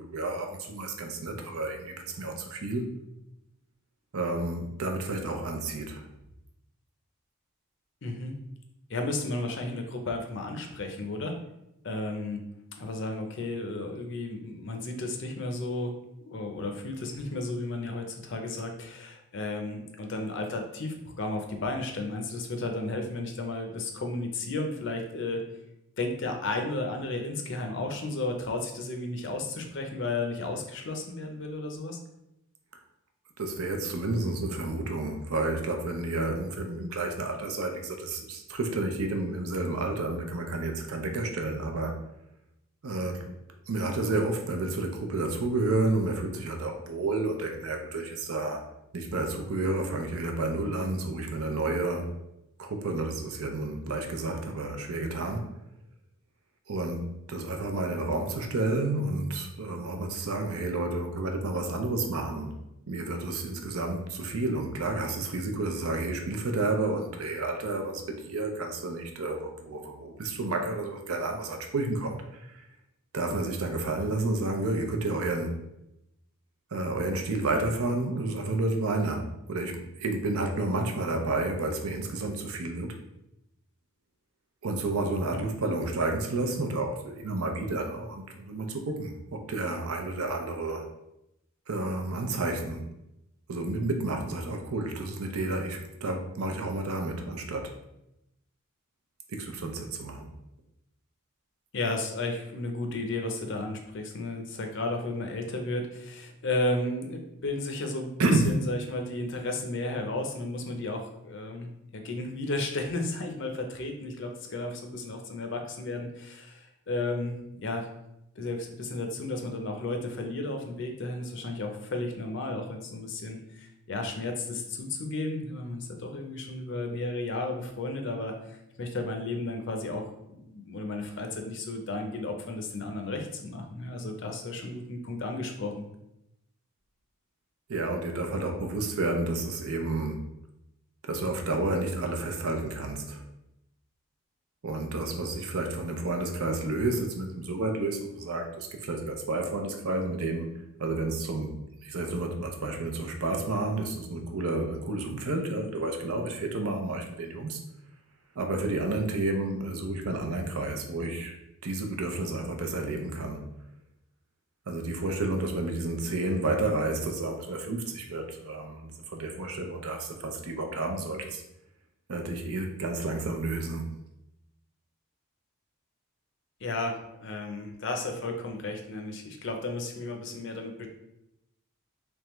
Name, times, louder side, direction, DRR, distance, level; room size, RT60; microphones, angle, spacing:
voice 1, 0.0-2.9 4.1-6.1 33.4-42.0 42.8-43.3 43.7-48.6 48.9-52.2 52.6-55.5 56.7-62.6 62.9-72.6 73.1-75.6 76.7-82.9 84.6-90.9 91.7-92.9 93.5-97.7 99.3-100.3 108.2-108.6 137.7-140.2 141.1-143.2 144.6-150.5 150.8-151.6 151.8-157.6 158.4-161.3 161.6-163.5 164.7-171.4 172.1-174.0, right 2 dB, 80° right, 4 dB, 0.6 m, -30 dB
voice 2, 8.0-8.4 8.9-11.3 11.8-12.4 12.8-15.9 16.2-25.4 26.0-32.0 85.3-85.4 101.7-108.2 108.4-117.9 118.4-135.8 176.6-180.9, left 2 dB, 55° left, 4 dB, 0.6 m, -33 dB
3.5 x 3.2 x 3.0 m, 0.85 s
head